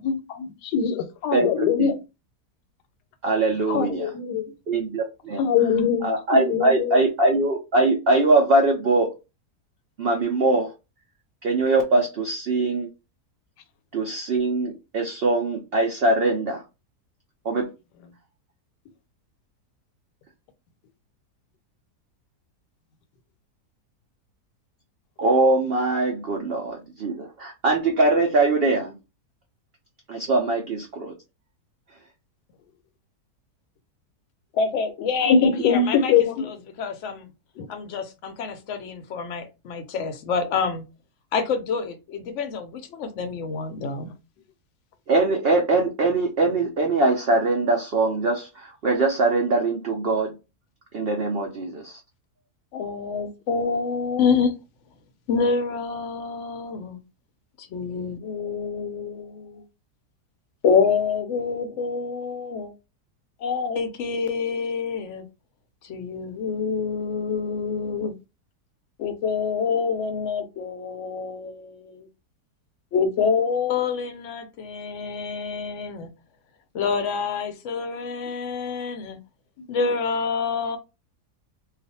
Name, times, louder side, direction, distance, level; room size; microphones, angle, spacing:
voice 1, 0.0-1.9 3.7-4.5 5.4-7.0 35.3-36.4 37.6-37.7 79.6-79.9, left 6 dB, 85° left, 1.2 m, -23 dB
voice 2, 1.3-1.9 3.2-4.1 4.7-5.5 6.0-9.1 10.0-10.7 11.4-12.9 13.9-16.6 17.4-17.7 25.2-28.9 30.1-31.1 45.1-50.3 50.9-52.0, right 2 dB, 85° right, 0.5 m, -22 dB
voice 3, 34.5-36.1 36.4-37.3 37.7-40.8 41.3-44.1 52.7-54.5 55.3-57.0 57.6-59.6 60.6-62.7 63.4-65.3 65.8-68.1 69.0-72.1 72.9-76.1 76.7-79.2 79.7-80.8, left 5 dB, 65° left, 0.8 m, -27 dB
2.4 x 2.4 x 4.0 m
omnidirectional pair, 1.8 m